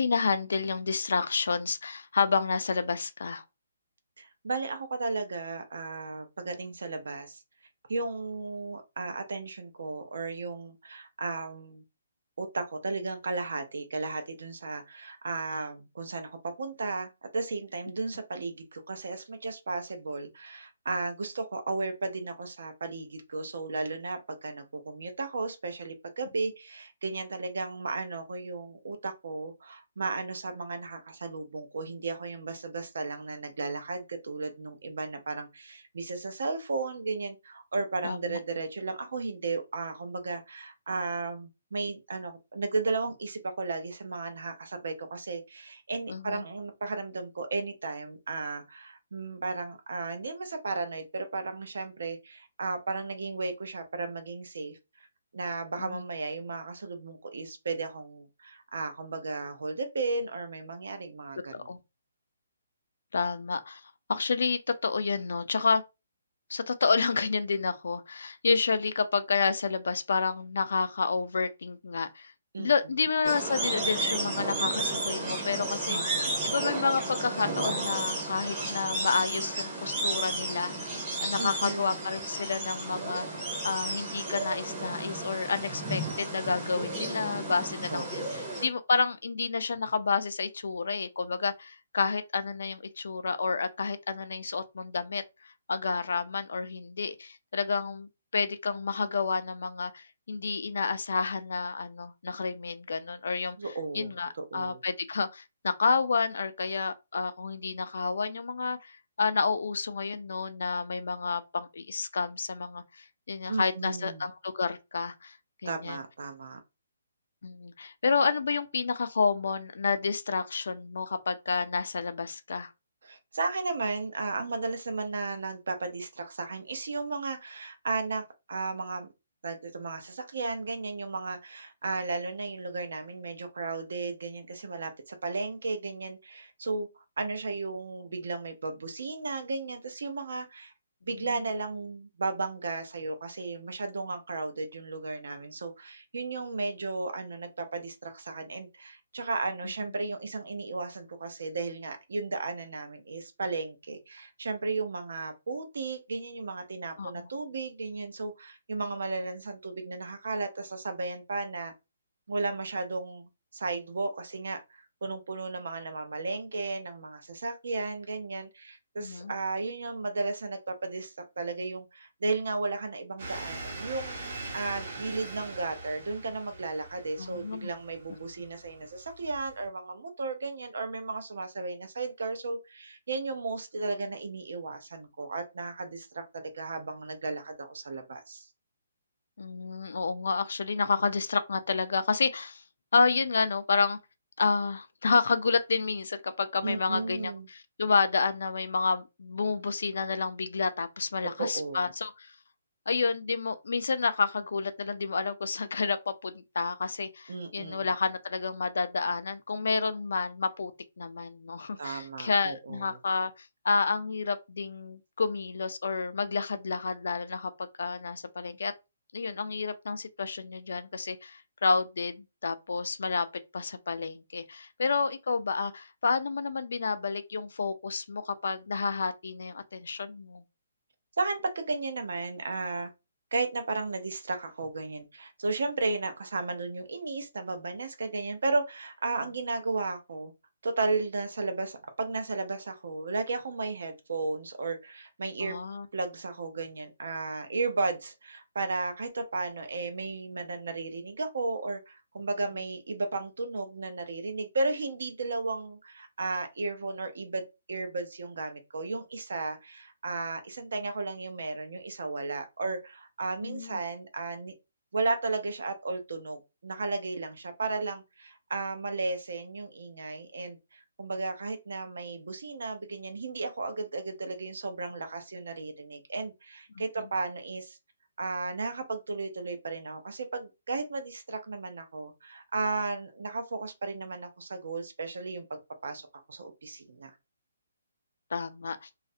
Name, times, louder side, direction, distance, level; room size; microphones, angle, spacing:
voice 1, 0.0-3.4 38.0-38.4 46.1-46.4 55.8-56.0 61.7-61.8 63.1-63.8 64.1-65.8 66.5-72.3 72.6-76.1 76.4-80.9 81.2-83.3 83.6-95.2 95.7-103.6 103.9-115.4 115.6-116.0 117.4-122.7 141.1-141.3 157.0-157.3 169.0-169.3 177.2-177.7 189.4-192.6 192.9-194.0 194.4-202.3 202.9-210.7 211.0-218.7 219.1-223.3 223.5-230.4 245.4-245.9 263.4-263.8 288.3-288.9, left 4 dB, 65° left, 0.3 m, -29 dB
voice 2, 4.2-7.4 7.9-11.8 12.4-55.1 55.3-61.7 72.5-72.7 75.9-76.5 81.4-82.1 87.9-88.5 103.6-104.8 113.5-114.3 115.6-116.6 123.0-129.1 129.4-136.9 137.2-140.7 141.1-161.7 162.3-188.5 196.6-197.5 201.2-201.9 207.3-207.9 211.8-213.0 231.2-232.9 233.3-240.3 240.6-245.6 245.9-264.5 264.9-277.8 278.2-287.1, right 3 dB, 70° right, 0.5 m, -34 dB
sound 1, 73.2-88.7, right 2 dB, 15° right, 0.6 m, -33 dB
sound 2, 173.2-179.6, right 2 dB, 45° right, 0.9 m, -42 dB
2.3 x 2.0 x 2.6 m
hypercardioid pair, 175°, 0 cm